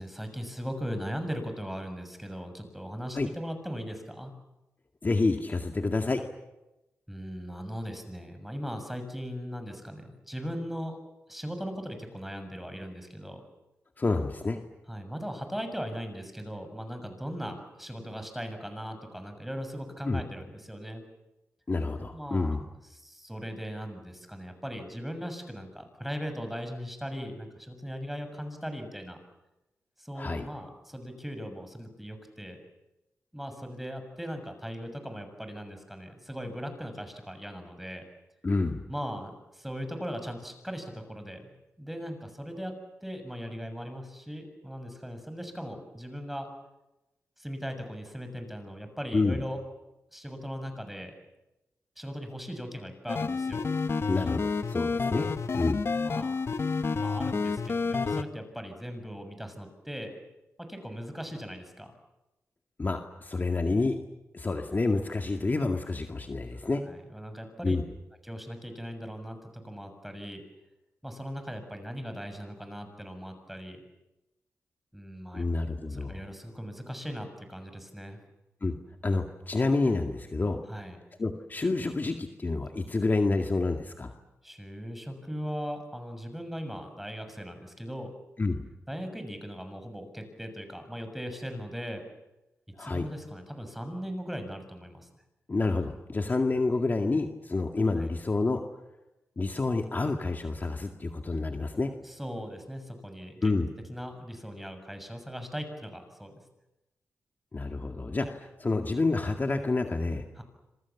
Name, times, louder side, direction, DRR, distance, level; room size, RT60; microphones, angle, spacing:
voice 1, 0.0-4.3 7.1-11.0 11.3-13.4 14.9-21.0 22.0-22.6 22.9-29.2 30.0-32.6 33.3-38.0 38.9-41.5 41.8-42.7 43.0-46.5 47.4-49.6 50.1-51.1 52.0-53.6 55.9-56.5 56.9-60.2 60.6-61.9 66.5-67.8 68.2-70.4 71.0-73.8 74.9-75.4 75.9-78.2 80.7-81.0 84.4-88.1 88.9-92.0 92.8-95.1 97.9-98.1 102.0-103.5 103.9-106.4 110.3-110.4, equal, 5° right, 7 dB, 6.8 m, -39 dB
voice 2, 5.0-6.2 14.0-14.6 20.1-20.2 21.7-22.6 30.2-30.5 38.4-38.8 49.1-49.4 54.1-55.3 55.6-55.8 62.8-64.0 64.3-66.8 67.6-67.8 75.3-76.2 78.6-78.8 79.0-80.6 81.2-84.1 88.4-88.6 92.8-93.1 95.5-98.6 99.4-101.9 103.4-103.7 107.5-110.2, left 3 dB, 35° left, 4 dB, 2.1 m, -28 dB
sound 1, 53.1-58.2, left 4 dB, 50° left, 1.3 m, -29 dB
26.5 x 26.0 x 7.3 m, 0.97 s
cardioid pair, 75°, 5 cm